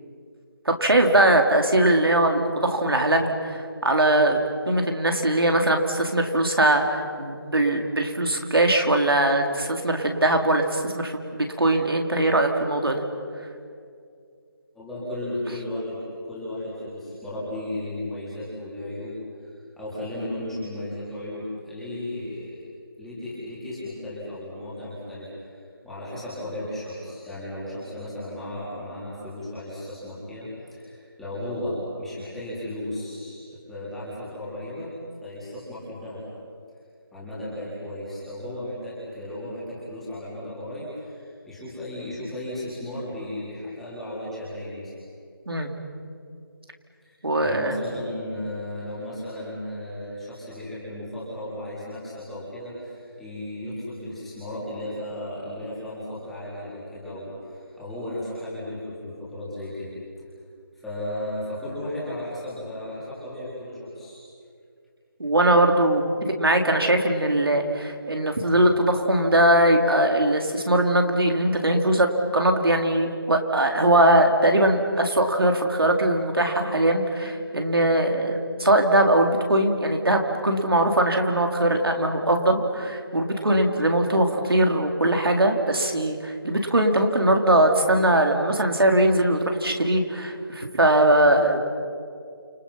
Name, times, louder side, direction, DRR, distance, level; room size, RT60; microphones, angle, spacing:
voice 1, 0.7-13.0 45.5-45.7 47.2-47.8 65.2-91.6, right 1 dB, 85° right, 3 dB, 4.0 m, -21 dB
voice 2, 14.7-22.6 23.0-34.9 35.2-36.3 37.1-44.9 47.0-59.9 60.7-64.2, left 1 dB, ahead, -10 dB, 3.7 m, -35 dB
30.0 x 29.0 x 5.8 m, 2.3 s
figure-of-eight pair, 170°, 12 cm